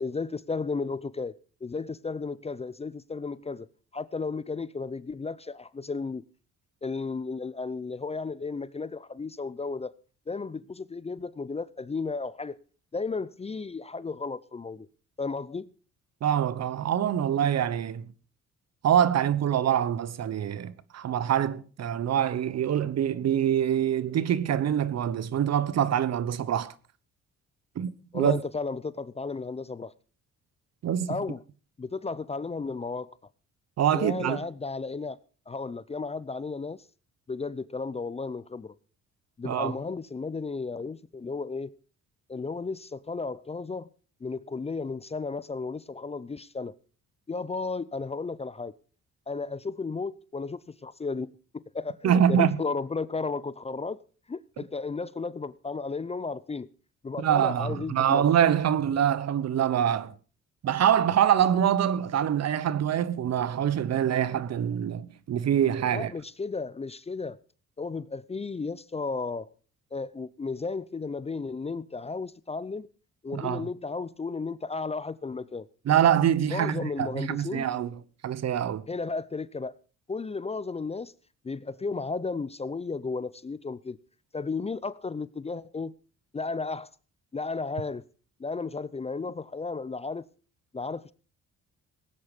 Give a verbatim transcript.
ازاي تستخدم الاوتوكاد، ازاي تستخدم الكذا، ازاي تستخدم الكذا. حتى لو ميكانيكا ما بيجيبلكش احدث اللي هو يعني الايه الماكينات الحديثه والجو ده، دايما بتبص تلاقيه جايب لك موديلات قديمه او حاجه، دايما في حاجه غلط في الموضوع. فاهم قصدي؟ فاهمك. اه عموما والله يعني هو التعليم كله عبارة عن بس يعني مرحلة آه، ان هو ي- يقول بي- بيديك الكارنيه انك مهندس، وانت بقى بتطلع تتعلم الهندسة براحتك. والله بس انت فعلا بتطلع تتعلم الهندسه براحتك، بس ف- او بتطلع تتعلمها من المواقع. هو اكيد يا ما تعلم. عدى علينا، هقول لك يا ما عدى علينا ناس بجد الكلام ده والله من خبره، بيبقى اه المهندس المدني يا يوسف اللي هو ايه، اللي هو لسه طالع طازه من الكليه من سنه مثلا ولسه مخلص جيش سنه. يا باي انا هقول لك على حاجه، انا اشوف الموت ولا اشوفش الشخصيه دي. يعني انت لو ربنا كرمك واتخرجت، انت الناس كلها تبقى بتتعامل على انهم عارفين، بيبقى لا طالع عايز لا يثبت انا والله لنفسه. الحمد لله الحمد لله ب- بحاول بحاول على قد ما اقدر اتعلم من اي حد واقف، وما احاولش ابين لاي حد ان ان في حاجة لا يعني. مش كده مش كده، هو بيبقى فيه يا اسطى آه، ميزان كده ما بين ان انت عاوز تتعلم وما بين ان اه انت عاوز تقول ان انت اعلى واحد في المكان. لا لا دي دي حاجة معظم سيئة، دي حاجة سيئة المهندسين قوي، حاجة سيئة قوي. هنا بقى التركه بقى، كل معظم الناس بيبقى فيهم عدم سويه جوه نفسيتهم كده، فبيميل اكتر لاتجاه ايه، لا انا احسن، لا انا عارف، لا انا مش عارف ايه، مع انه في الحقيقه لا عارف لا عارف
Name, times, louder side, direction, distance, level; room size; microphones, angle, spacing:
voice 1, 0.0-1.4 1.6-3.7 3.9-6.2 6.8-9.9 10.3-12.6 12.9-14.9 15.2-15.7 28.1-29.9 31.1-31.4 31.8-33.1 33.9-35.2 35.5-36.8 37.3-38.7 39.4-41.7 42.3-43.9 44.2-46.7 47.3-48.7 49.3-54.0 54.3-56.7 57.0-58.2 65.9-67.4 67.8-69.5 69.9-72.9 73.2-75.7 76.5-77.7 78.9-79.7 80.1-81.1 81.4-84.0 84.3-85.9 86.3-86.9 87.3-88.0 88.4-90.3 90.7-91.1, left 4 dB, 20° left, 0.5 m, -34 dB
voice 2, 16.2-18.1 18.8-26.7 27.8-28.4 30.8-31.2 33.8-34.4 39.4-39.7 52.0-52.5 57.2-60.1 60.6-66.1 73.3-73.6 75.9-78.8, right 9 dB, 60° right, 1.0 m, -25 dB
17.5 x 9.6 x 5.2 m
cardioid pair, 90°, 30 cm